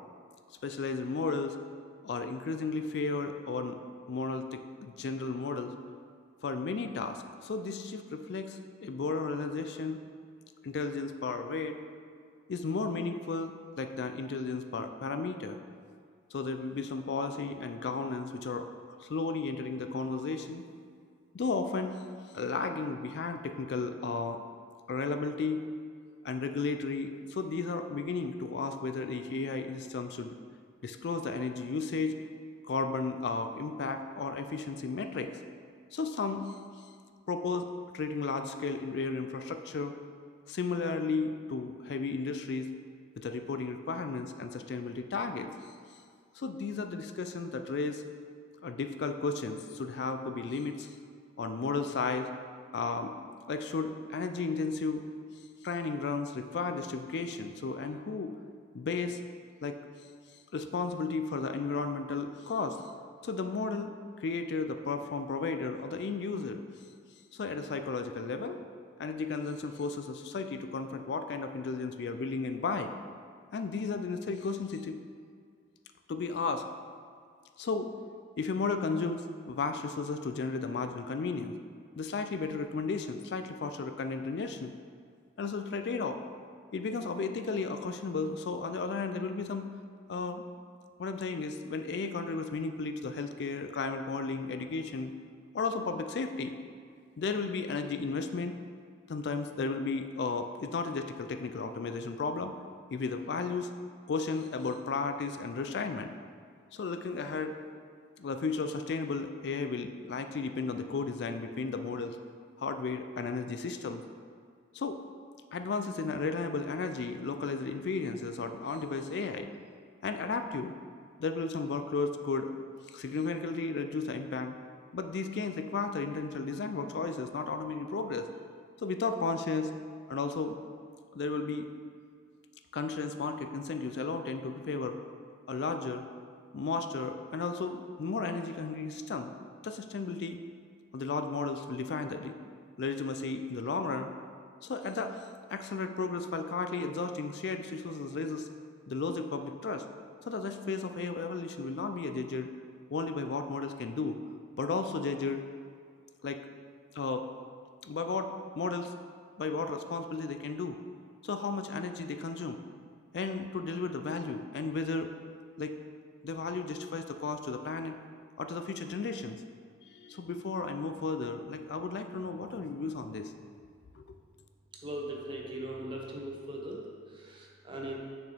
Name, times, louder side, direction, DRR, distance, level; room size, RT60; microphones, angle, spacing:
voice 1, 0.6-1.6 2.0-3.8 4.1-5.7 6.4-10.0 10.6-11.8 12.5-15.6 16.3-20.6 21.3-22.0 22.3-24.4 24.9-25.6 26.2-30.3 30.8-32.2 32.6-35.3 35.9-36.5 37.3-37.7 37.9-40.0 40.5-42.7 43.2-45.5 46.4-48.0 48.6-50.9 51.4-52.3 52.7-53.1 53.5-55.0 55.6-58.3 58.7-59.2 59.6-59.8 60.5-62.8 63.2-66.6 67.3-68.6 69.0-72.9 73.5-75.0 76.1-76.7 77.6-77.9 78.4-81.5 82.0-84.7 85.4-86.2 86.7-89.7 90.1-90.4 91.0-95.1 95.5-96.5 97.2-98.6 99.1-102.5 102.9-103.7 104.1-106.1 106.7-107.6 108.2-112.2 112.6-114.0 114.7-115.0 115.5-119.5 120.0-120.7 121.2-122.5 122.9-124.5 124.9-128.3 128.8-129.7 130.1-130.5 131.1-131.7 132.7-135.0 135.5-136.0 136.5-139.3 139.6-140.4 140.9-142.4 142.8-144.1 144.6-145.2 145.5-148.5 148.9-149.8 150.2-152.5 152.9-154.2 154.6-155.4 156.2-156.4 156.9-157.3 157.8-158.9 159.4-160.8 161.2-162.6 163.1-165.1 165.6-165.8 166.2-168.0 168.4-169.4 169.9-173.3 173.9-174.2, left 4 dB, 60° left, 8 dB, 0.4 m, -34 dB
voice 2, 174.8-176.8 177.1-177.9, right 1 dB, 25° right, -1 dB, 0.9 m, -39 dB
6.4 x 6.0 x 3.4 m, 2.1 s
head